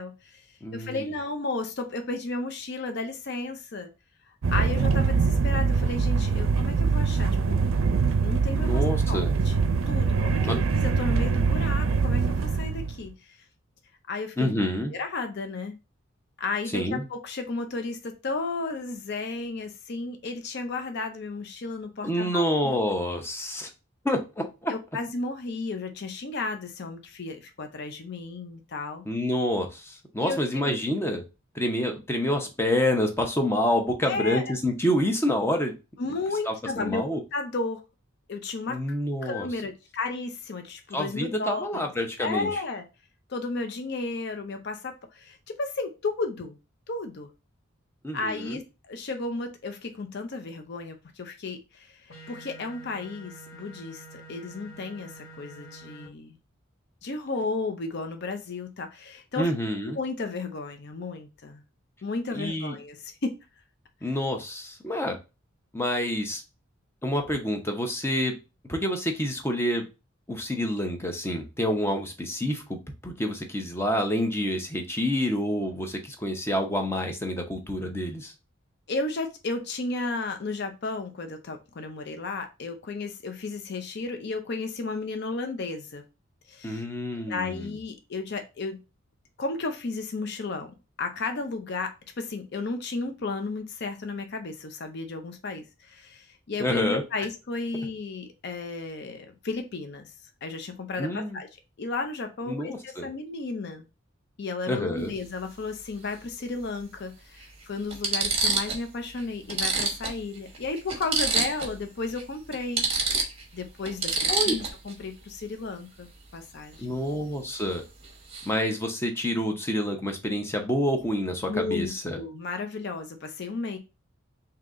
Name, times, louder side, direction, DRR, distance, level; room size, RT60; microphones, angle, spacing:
voice 1, 0.0-0.4 0.7-3.9 4.5-7.7 8.2-13.4 14.1-14.5 14.9-15.8 16.4-22.7 24.7-29.1 30.2-30.7 34.0-34.5 36.0-37.8 38.3-39.0 39.2-41.8 42.2-42.9 43.3-46.6 46.9-47.3 48.1-56.4 57.0-59.5 60.0-61.6 62.0-63.3 78.9-86.0 86.5-86.8 87.3-88.8 89.4-90.7 91.0-100.1 100.4-101.5 101.8-103.8 104.4-112.9 113.5-116.9 121.5-123.8, left 3 dB, 55° left, 6 dB, 0.5 m, -33 dB
voice 2, 0.6-1.0 8.6-9.3 10.5-10.6 14.4-14.9 16.7-17.1 22.0-23.7 24.0-24.7 29.1-31.2 31.5-35.7 36.5-37.2 38.7-39.5 40.9-42.6 48.0-48.6 59.4-60.0 62.3-62.8 64.0-65.2 65.7-66.4 67.0-68.3 68.7-69.9 70.3-78.3 86.6-87.8 96.6-97.0 101.0-101.4 102.5-103.1 104.7-105.1 114.3-114.5 116.8-117.8 118.4-122.2, left 1 dB, 10° left, 4 dB, 0.7 m, -28 dB
sound 1, 4.4-13.0, right 5 dB, 80° right, 0.5 m, -23 dB
sound 2, 52.1-56.1, right 2 dB, 75° left, 1.2 m, -47 dB
sound 3, 105.0-105.2 106.6-106.7 107.4-107.5 107.9-108.9 109.2-109.3 109.5-111.8 112.1-112.2 112.5-114.9 117.5-117.8 118.0-118.5, right 4 dB, 30° right, 1.0 m, -27 dB
3.8 x 2.8 x 3.6 m, 0.29 s
head